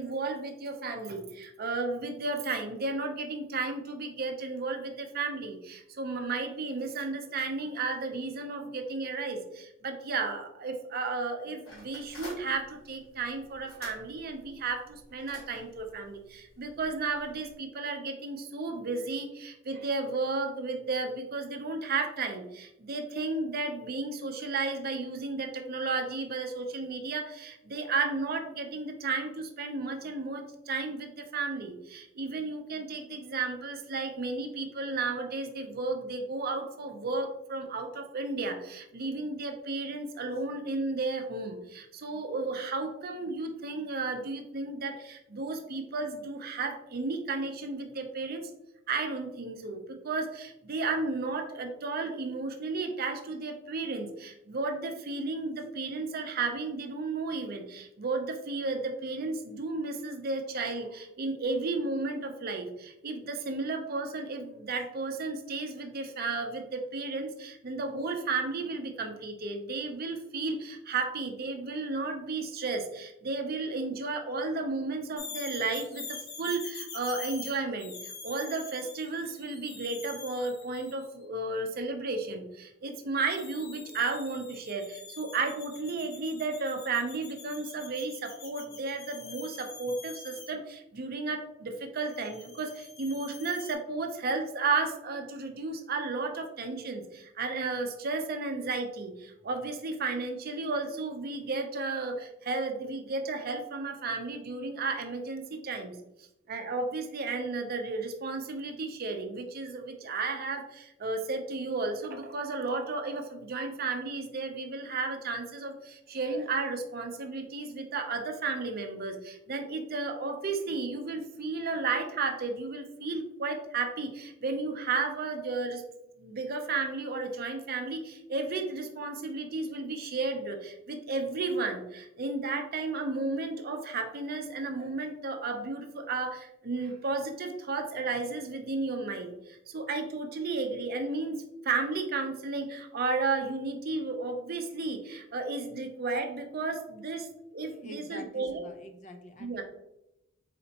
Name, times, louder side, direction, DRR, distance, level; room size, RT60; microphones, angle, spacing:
voice 1, 0.0-48.5 48.9-125.8 126.2-147.3 147.5-148.6 149.4-149.6, right 3 dB, 50° right, 5 dB, 0.6 m, -33 dB
sound 1, 11.6-17.6, left 1 dB, 85° left, 1.7 m, -51 dB
sound 2, 75.2-81.0 83.2-90.5 92.0-93.7, left 4 dB, 55° left, 1.0 m, -45 dB
voice 2, 147.7-149.6, equal, 40° left, 5 dB, 0.6 m, -46 dB
4.2 x 4.1 x 2.8 m, 0.87 s
head